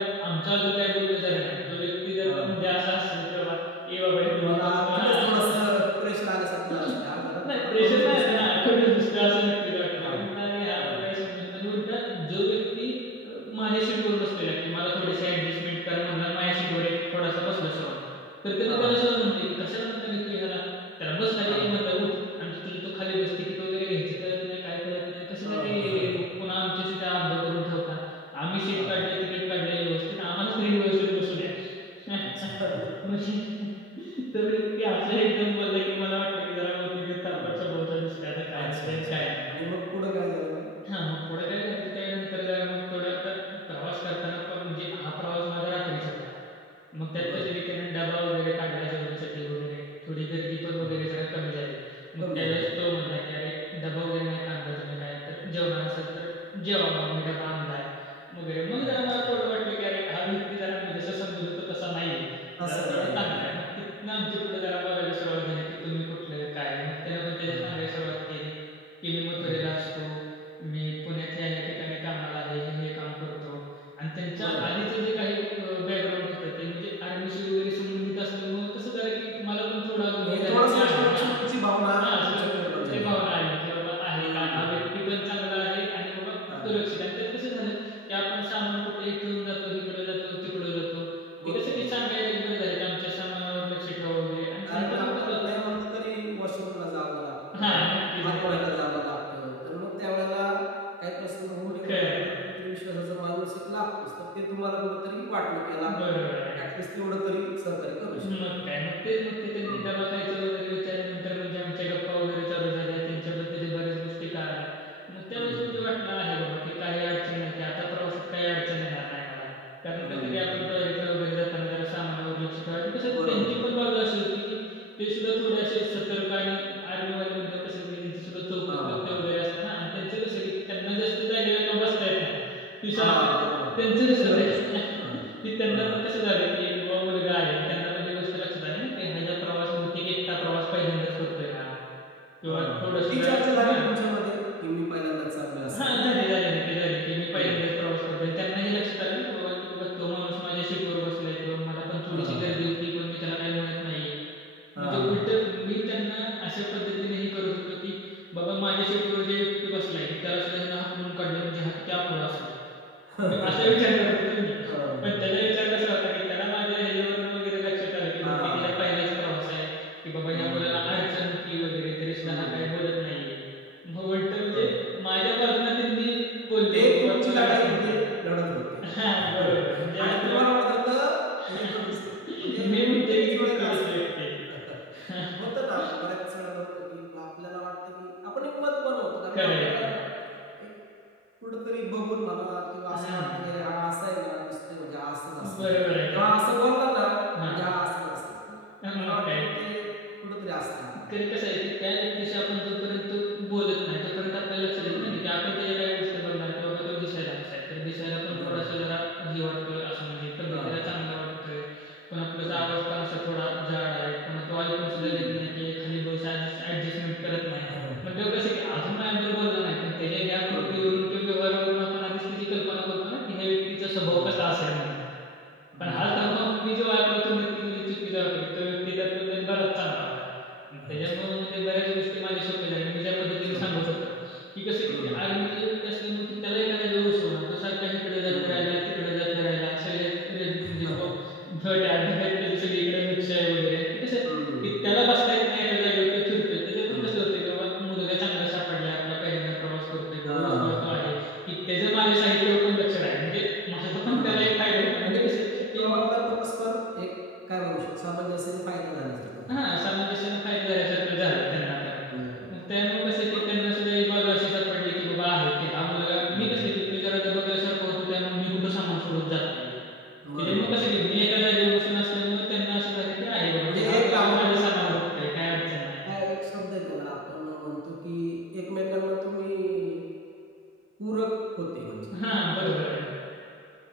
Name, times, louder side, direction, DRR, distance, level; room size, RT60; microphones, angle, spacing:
voice 1, 0.0-3.6 3.9-5.3 6.9-7.0 7.4-18.0 18.4-20.6 21.0-28.0 28.3-32.2 33.0-33.7 34.0-39.4 40.8-46.3 46.9-57.9 58.3-62.2 62.6-63.6 64.0-68.5 69.0-70.2 70.6-73.6 74.0-81.3 82.0-82.5 82.8-86.4 86.6-91.1 91.5-95.6 97.5-98.4 101.9-102.3 105.9-106.6 108.2-114.7 115.1-119.5 119.8-124.6 125.0-133.3 133.8-134.3 134.7-134.8 135.2-141.7 142.4-143.8 145.7-154.1 154.8-162.5 163.2-164.7 165.0-173.4 173.8-174.7 174.9-177.9 178.8-180.4 181.4-181.7 182.3-184.3 184.9-185.3 185.8-185.9 189.3-189.8 192.9-193.4 195.4-196.2 197.4-197.6 198.8-199.4 201.1-217.6 218.0-225.0 225.8-230.3 230.7-244.2 244.8-255.4 255.7-255.9 259.5-261.9 262.5-269.7 270.4-276.0 282.1-283.0, equal, 25° left, -12 dB, 1.0 m, -28 dB
voice 2, 4.3-8.1 10.0-10.2 10.8-11.0 18.7-18.9 21.4-21.7 25.4-26.1 28.7-28.9 32.2-32.3 32.6-32.9 37.3-37.6 38.5-39.2 39.5-40.7 47.2-47.4 50.8-50.9 52.2-52.6 58.8-59.3 62.6-63.4 67.4-67.9 69.4-69.6 74.4-74.7 80.2-83.1 84.2-84.8 86.5-86.7 91.4-91.9 94.7-97.8 98.2-100.6 101.0-106.1 106.6-108.3 109.6-109.9 115.3-115.7 120.0-120.6 123.1-123.6 128.7-129.2 132.9-133.8 134.2-134.4 134.9-135.2 135.7-135.9 142.5-146.0 147.3-147.6 152.1-152.5 154.8-155.2 163.1-163.7 164.7-165.1 168.2-168.8 170.3-170.9 172.2-172.8 174.5-174.7 176.7-178.9 179.4-179.5 180.0-181.2 181.5-182.1 182.4-182.7 183.3-184.0 184.5-185.1 185.4-190.1 190.6-190.7 191.4-195.8 196.1-198.6 198.9-199.9 200.2-201.1 204.8-205.2 208.3-208.7 210.5-210.9 212.4-212.7 214.9-215.4 217.7-218.0 220.5-220.8 224.1-224.3 225.7-226.0 230.8-230.9 233.5-233.6 234.9-235.2 238.3-238.6 240.6-241.0 244.3-244.9 246.9-247.1 250.2-250.9 254.0-254.5 255.0-255.2 255.6-257.1 257.5-259.6 262.1-262.5 263.3-263.4 266.3-266.5 270.2-270.7 273.0-273.3 273.7-274.4 274.8-274.9 276.0-280.0 281.0-282.1, right 1 dB, 85° right, -4 dB, 1.0 m, -30 dB
12.0 x 4.2 x 2.3 m, 2.5 s
head